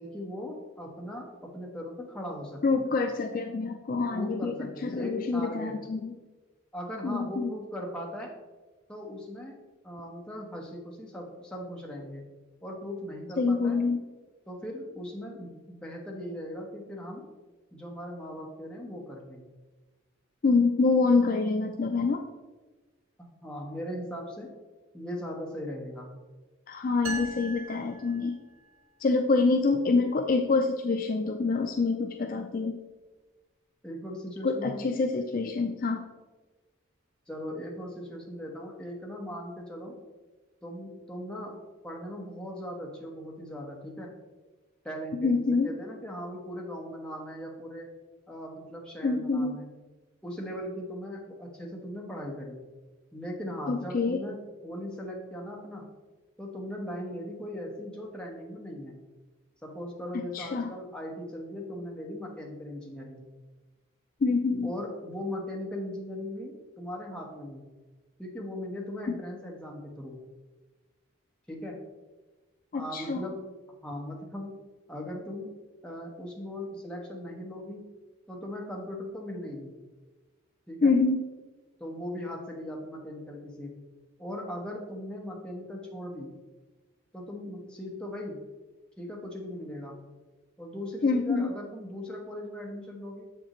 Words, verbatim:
कि वो अपना अपने पैरों पे खड़ा हो सके। प्रूव कर सके अपने आप को। हाँ, प्रूव ये भी कर एक सके अच्छा एक सॉल्यूशन बताना टारगेट। चाहिए। अगर हाँ वो हम्म, प्रूव कर पाता है तो उसमें अ, मतलब हंसी खुशी सब सब खुश रहेंगे। और प्रूव नहीं कर सही पाता है बोल रहे हैं। तो फिर उसमें बेहतर यही रहेगा कि फिर हम जो हमारे माँ बाप कह रहे हैं वो कर लें। मूव ऑन कर ले मतलब, है ना। हाँ मेरे हिसाब से ये ज्यादा सही रहेगा। हाँ, ये सही बताया तुमने। चलो कोई नहीं, तुम ए- मेरे को एक और सिचुएशन दो, मैं उसमें कुछ बताती हूँ। एक और कोई सिचुएशन दो। अच्छी से सिचुएशन, हाँ। चलो एक और सिचुएशन देता हूँ। एक ना मान के चलो तुम तुम ना पढ़ने में बहुत ज्यादा अच्छी हो, बहुत ही ज्यादा, ठीक है, टैलेंटेड, जिसे हम्म, कहते हैं ना कि हाँ भाई पूरे गांव में नाम है या पूरे अ, मतलब शहर में हम्म, नाम है, उस लेवल की तुम्हें अच्छे से तुमने पढ़ाई करी। लेकिन हाँ जब ओके। तुमने कॉलेज सेलेक्ट किया ना अपना, तो तुमने लाइन ले ली कोई ऐसी जो ट्रेंडिंग में नहीं है। सपोज करो जैसे अच्छा। आजकल आईटी चल रही है, तुमने ले ली मैकेनिकल इंजीनियरिंग। हम्म, और वो मैकेनिकल इंजीनियरिंग भी तुम्हारे हाथ में नहीं, क्योंकि वो मिली है तुम्हें एंट्रेंस एग्जाम के थ्रू, ठीक है। आ, अच्छा। मतलब हाँ मतलब अगर तुम आ, उसमें सिलेक्शन नहीं लोगी तो तुम्हें कंप्यूटर तो मिलना ही नहीं, ठीक है। हम्म, तो वो भी हाथ से गई या तो मैकेनिकल की सीट। और अगर तुमने मैकेनिकल छोड़ दी तो तुम सीट तो गई, ठीक है, कुछ भी नहीं मिलेगा। और दूसरी चीज है, हम्म, अगर तुम दूसरे कॉलेज में एडमिशन लोगी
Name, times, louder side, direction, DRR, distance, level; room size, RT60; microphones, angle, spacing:
voice 1, 0.0-2.8 4.1-5.8 6.7-8.3 8.9-9.6 9.8-12.3 12.6-13.8 14.5-17.2 17.7-19.5 23.2-24.5 24.9-26.1 33.8-34.9 37.3-39.9 40.6-41.6 41.8-44.1 44.8-47.9 48.3-49.7 50.2-52.6 53.1-55.9 56.4-59.0 59.6-63.2 64.6-67.7 68.2-70.2 71.5-71.8 72.7-73.4 73.8-74.5 74.9-75.5 75.8-77.9 78.3-79.8 80.7-80.9 81.8-83.7 84.2-86.3 87.1-88.4 89.0-90.0 90.6-93.2, left 1 dB, 5° left, -2 dB, 1.0 m, -39 dB
voice 2, 2.6-6.1 7.0-7.5 13.4-14.0 20.4-22.2 26.7-28.4 29.0-32.8 34.4-36.0 45.1-45.7 49.0-49.6 53.7-54.2 60.1-60.7 64.2-64.7 69.1-69.2 72.7-73.3 80.8-81.3 91.0-91.5, left 4 dB, 40° left, 5 dB, 0.4 m, -26 dB
sound 1, 27.0-28.8, right 2 dB, 85° right, 1.2 m, -40 dB
7.4 x 6.5 x 3.0 m, 1.3 s
head